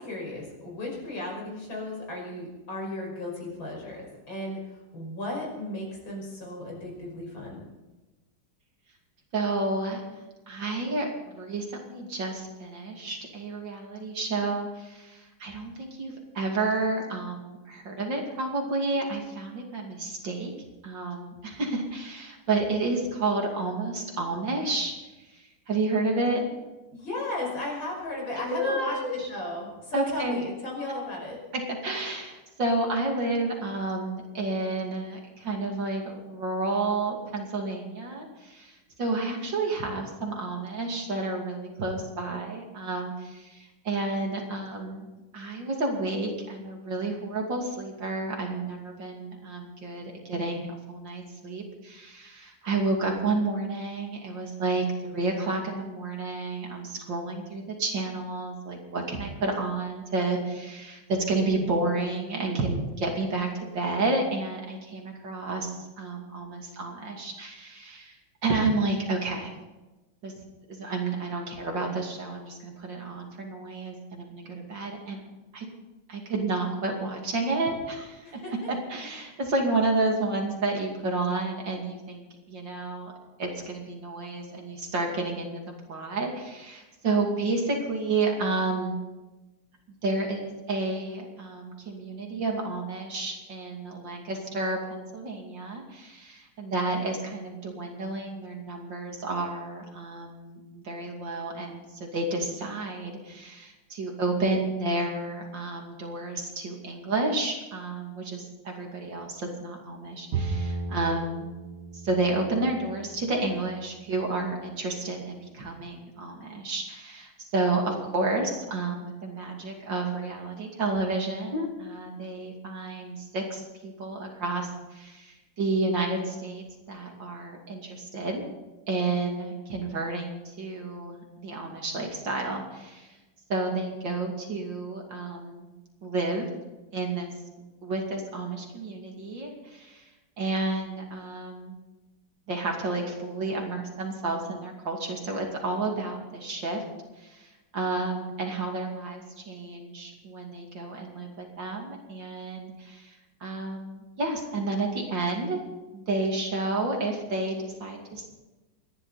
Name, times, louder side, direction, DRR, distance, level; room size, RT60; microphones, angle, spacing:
voice 1, 0.0-4.6 4.9-7.6 26.9-28.9 29.3-31.4 39.1-39.4 78.2-78.7 87.1-87.4, left 2 dB, 65° left, -2 dB, 6.3 m, -35 dB
voice 2, 9.3-10.0 10.5-24.9 25.3-26.5 28.5-29.3 29.9-30.4 31.8-68.1 68.4-69.5 70.2-70.3 70.7-75.2 75.5-75.7 76.1-78.4 78.7-83.1 83.4-85.6 85.9-89.0 90.0-111.5 112.0-128.4 128.9-133.1 133.5-135.7 136.0-136.5 136.9-137.3 137.8-140.0 140.4-141.8 142.5-146.8 147.2-153.1 153.4-155.6 155.9-158.3, right 2 dB, 60° right, 1 dB, 3.3 m, -30 dB
Bowed string instrument, 110.3-113.7, right 4 dB, 90° right, 2.2 m, -35 dB
28.0 x 11.0 x 4.2 m, 1.1 s
omnidirectional pair, 2.3 m